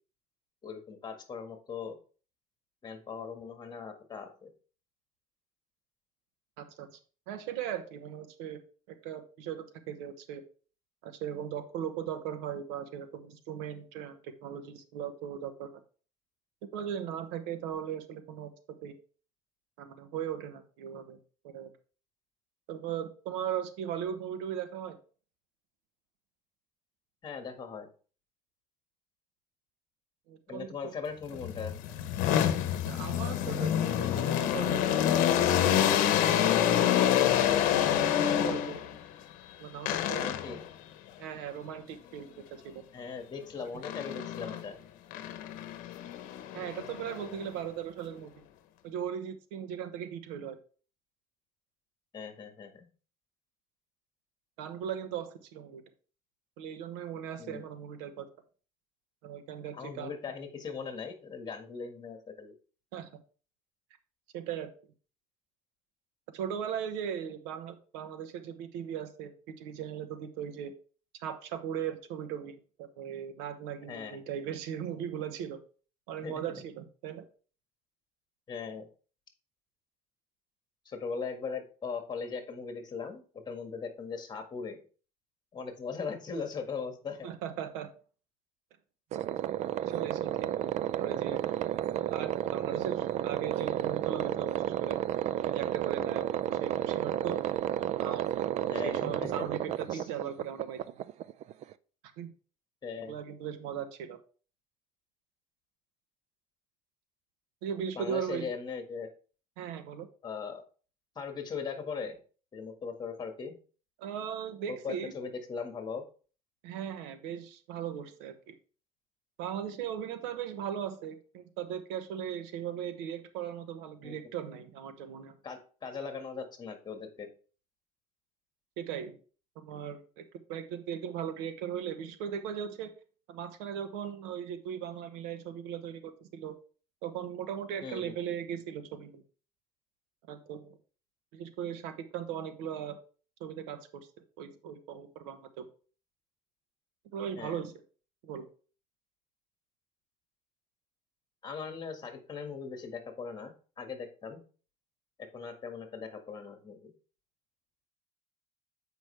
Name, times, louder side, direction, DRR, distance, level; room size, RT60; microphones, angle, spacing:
voice 1, 0.6-2.0 2.8-4.5 27.2-27.9 30.5-31.7 40.1-40.6 42.9-44.8 52.1-52.9 57.4-57.6 59.8-62.6 73.9-74.2 76.2-76.3 78.5-78.9 80.9-84.8 85.5-87.3 98.7-99.5 99.9-100.0 102.8-103.2 108.0-109.1 110.2-110.6 111.2-112.2 112.5-113.5 114.7-116.0 124.0-124.2 125.4-127.3 137.8-138.1 147.4-147.6 151.4-154.4 155.2-156.9, left 5 dB, 30° left, 5 dB, 1.7 m, -39 dB
voice 2, 6.6-7.0 7.3-8.6 9.0-10.4 11.0-15.7 16.7-18.5 18.8-19.0 19.8-21.2 21.4-21.7 22.7-25.0 30.3-30.9 32.7-36.3 36.6-36.9 37.7-38.8 39.6-40.3 41.2-42.8 46.5-48.3 48.8-50.6 54.6-55.8 56.6-58.3 59.2-60.1 62.9-63.1 64.3-64.7 66.3-70.7 71.2-75.6 76.1-77.2 87.2-87.9 89.8-90.5 90.9-91.4 92.1-95.0 95.5-97.4 98.0-101.0 102.2-102.3 103.0-104.2 107.6-108.4 109.6-110.1 114.0-115.1 116.6-118.5 119.4-125.4 128.8-129.1 129.6-130.2 130.5-132.9 133.3-136.5 137.0-139.2 140.3-140.8 141.3-143.0 143.4-144.1 144.4-145.7 147.1-147.7 148.2-148.5, right 9 dB, 85° right, 9 dB, 1.0 m, -38 dB
sound 1, 31.3-39.0 39.9-40.7 43.8-44.6 45.1-47.5, left 10 dB, 70° left, 0.9 m, -27 dB
sound 2, 89.1-101.7, right 11 dB, 50° right, 0.4 m, -32 dB
7.7 x 5.1 x 3.3 m, 0.39 s
supercardioid pair, 110°, 15 cm